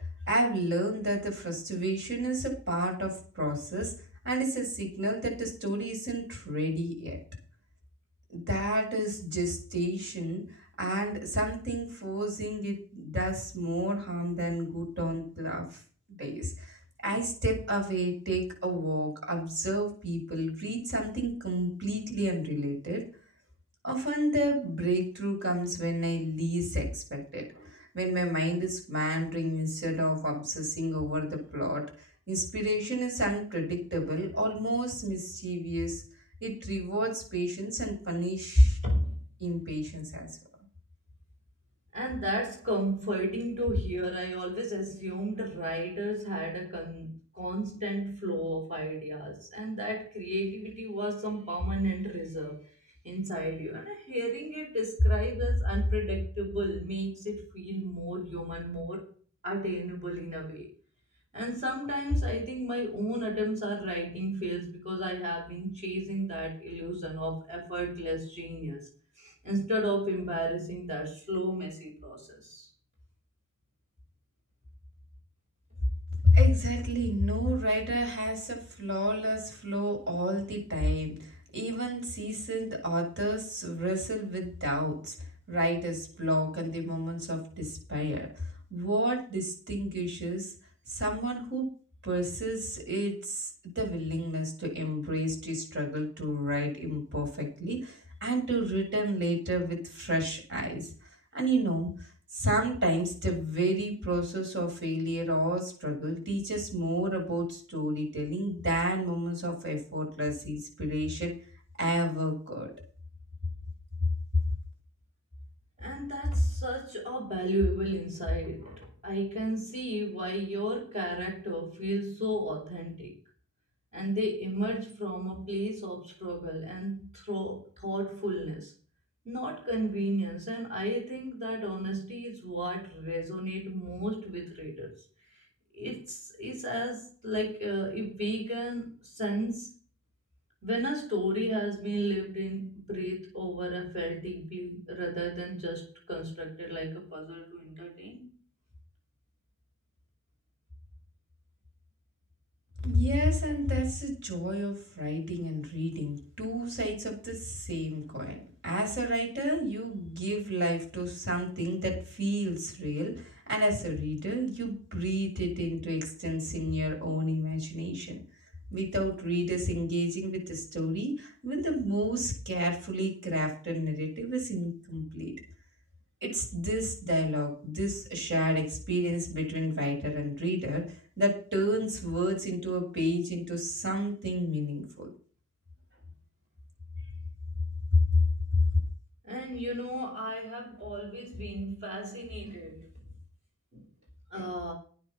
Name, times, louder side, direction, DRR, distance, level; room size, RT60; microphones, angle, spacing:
voice 1, 0.3-3.9 4.2-7.2 8.3-15.8 16.2-23.0 23.8-36.0 36.4-38.8 39.4-40.3 76.2-88.3 88.7-90.5 90.9-91.7 92.0-93.5 93.8-100.9 101.3-111.3 111.8-112.7 152.8-168.1 168.7-175.3 176.2-185.1 187.9-188.0, equal, 60° right, 2 dB, 7.6 m, -31 dB
voice 2, 38.6-39.2 41.9-52.7 53.0-59.1 59.4-60.7 61.3-68.9 69.2-72.7 115.8-123.1 123.9-128.7 129.2-134.9 135.7-139.7 140.6-148.4 189.2-192.9 193.7-193.8 194.3-194.7, equal, 35° right, -1 dB, 6.5 m, -32 dB
11.5 x 9.7 x 6.1 m, 0.41 s
head